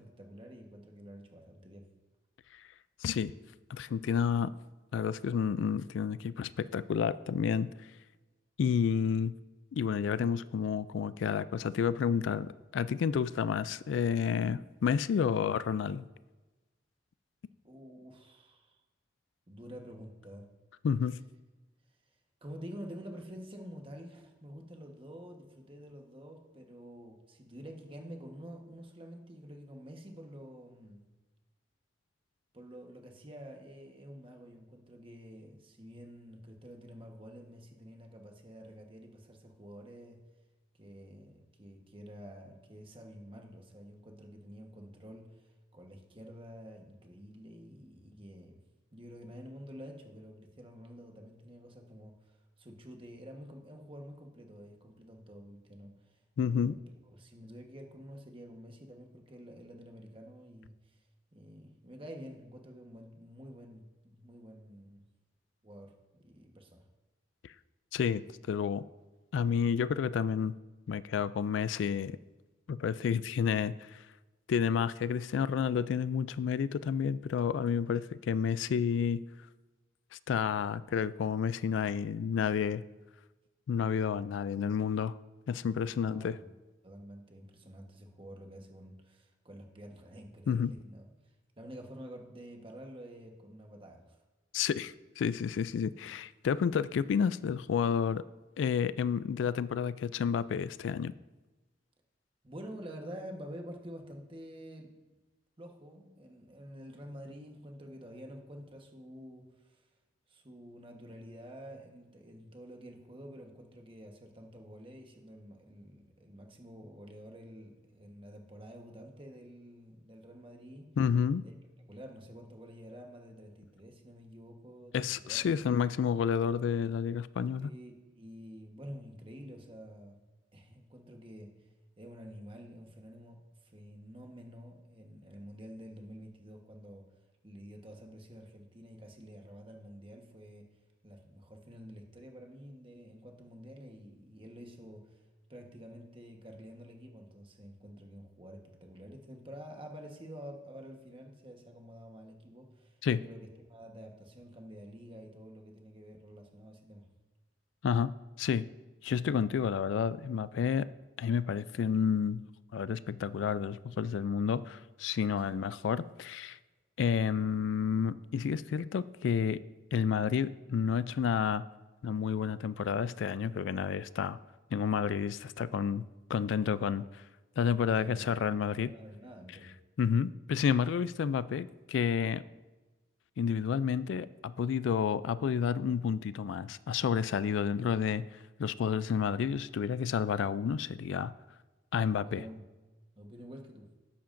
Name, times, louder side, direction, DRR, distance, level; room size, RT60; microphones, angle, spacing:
voice 1, 0.0-1.9 17.6-18.8 19.5-20.5 22.4-31.1 32.5-40.2 40.7-48.6 48.9-56.2 56.5-56.8 57.1-61.0 61.3-65.0 65.6-66.8 77.9-78.0 85.9-86.5 86.8-94.2 95.7-96.0 102.4-105.0 105.6-109.9 110.3-120.9 121.4-121.5 121.9-125.5 127.6-130.2 130.5-131.7 132.0-137.1 137.4-140.7 141.0-157.1 165.5-165.7 177.9-178.4 178.7-179.7 187.8-187.9 192.2-192.6 193.1-193.9, equal, 30° right, 2 dB, 1.2 m, -49 dB
voice 2, 3.0-3.3 3.7-4.5 4.9-7.7 8.6-9.3 9.7-16.1 20.8-21.2 56.4-56.8 67.9-68.2 68.5-68.8 69.3-70.6 70.9-72.2 72.7-74.0 74.5-79.2 80.3-82.8 83.7-85.1 85.5-86.4 90.5-90.7 94.5-98.3 98.6-101.1 121.0-121.4 124.9-127.7 153.0-153.2 157.8-158.7 159.0-160.9 161.2-162.4 162.7-166.6 167.0-169.6 169.9-171.6 172.0-174.4 174.7-176.0 176.3-177.2 177.6-178.9 180.0-182.4 183.4-188.3 188.6-191.3 191.9-192.4, left 7 dB, 80° left, 17 dB, 0.3 m, -30 dB
13.0 x 10.5 x 2.6 m, 1.2 s
head